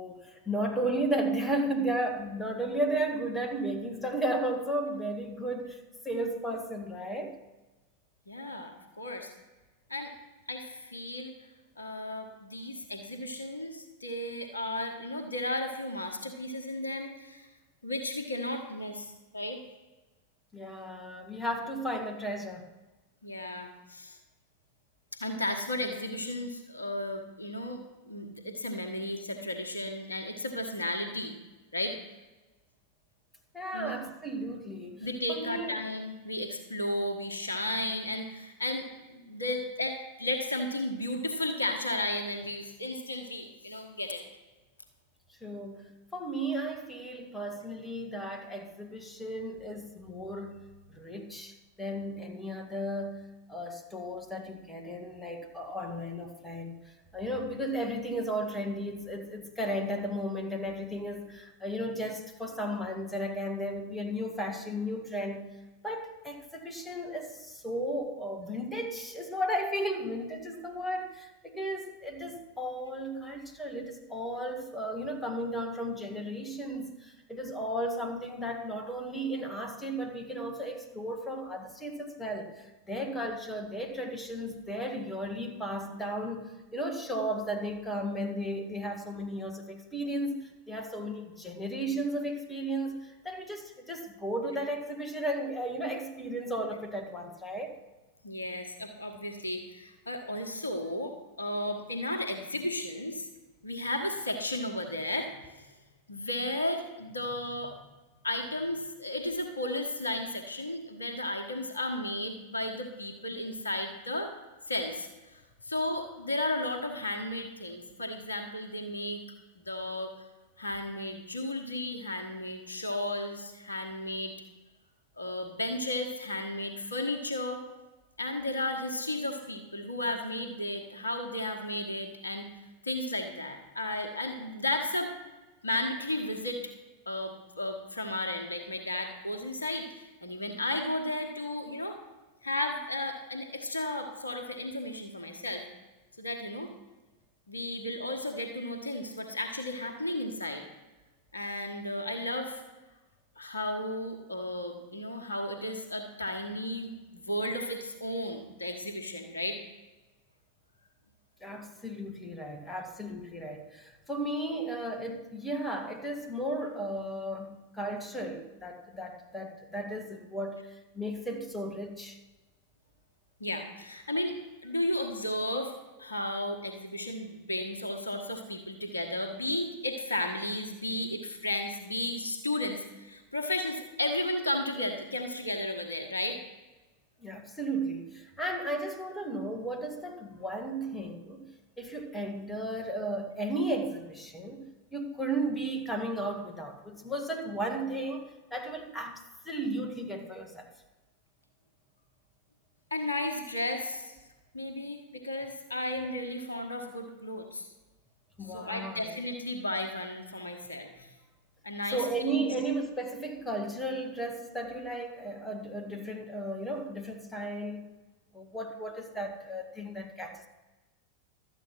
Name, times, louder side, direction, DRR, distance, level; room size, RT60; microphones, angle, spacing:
voice 1, 0.0-7.4 20.5-22.7 33.5-35.8 45.3-50.6 50.9-65.5 65.8-97.8 161.4-172.2 187.2-200.7 208.4-209.2 211.9-217.9 218.3-220.5, right 1 dB, 5° left, 3 dB, 1.8 m, -35 dB
voice 2, 8.3-9.3 9.9-10.1 10.5-11.3 11.8-17.5 17.8-19.6 23.2-24.2 25.2-27.8 28.1-31.3 31.7-32.0 33.7-34.0 35.0-44.2 73.1-73.2 98.2-103.3 103.6-105.7 106.1-107.8 108.2-114.3 114.7-119.2 119.6-120.1 120.6-124.3 125.2-127.6 128.2-132.5 132.8-135.1 135.6-136.7 137.1-142.0 142.4-145.6 146.2-146.7 147.5-150.6 151.3-152.6 153.4-159.6 173.4-174.4 174.6-175.7 176.0-186.4 202.9-204.1 204.5-207.7 208.4-211.1 211.6-212.3, left 1 dB, 75° left, 5 dB, 1.4 m, -34 dB
12.5 x 8.6 x 5.8 m, 1.1 s
figure-of-eight pair, 90°, 0 cm